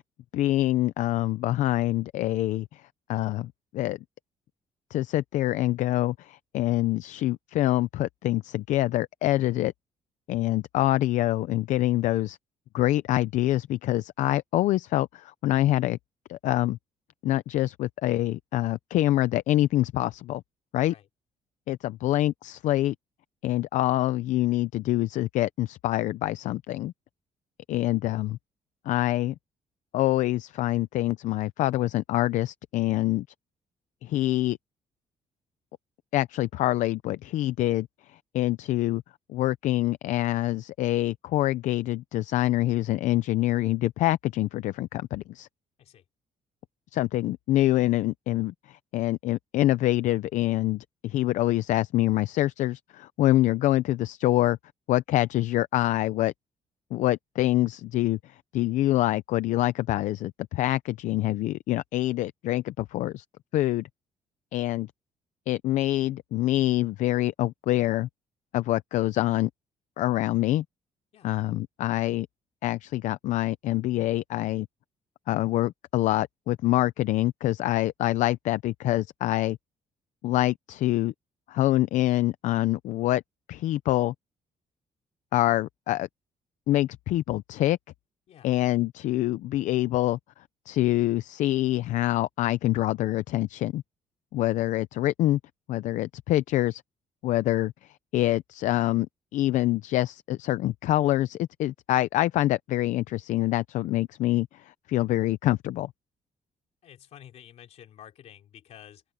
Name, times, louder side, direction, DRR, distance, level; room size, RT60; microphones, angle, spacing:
voice 1, 0.3-2.8 3.1-4.0 4.9-9.7 10.3-12.4 12.7-16.0 16.3-16.8 17.2-20.4 20.7-20.9 21.7-22.9 23.4-26.9 27.7-28.4 28.9-29.3 29.9-33.3 34.0-34.6 36.1-39.0 39.3-45.5 46.9-54.6 54.9-56.3 56.9-63.2 63.5-63.9 64.5-64.9 65.5-68.1 68.5-69.5 70.0-70.6 71.2-72.3 72.6-74.7 75.3-79.6 80.2-81.1 81.5-83.2 83.5-84.1 85.3-86.1 86.7-87.8 88.4-90.2 90.7-93.8 94.3-95.4 95.7-96.8 97.2-105.9, left 15 dB, 80° left, 0.6 m, -25 dB
voice 2, 106.8-109.0, left 10 dB, 60° left, 4.0 m, -50 dB
open air
cardioid pair, 160°, 13 cm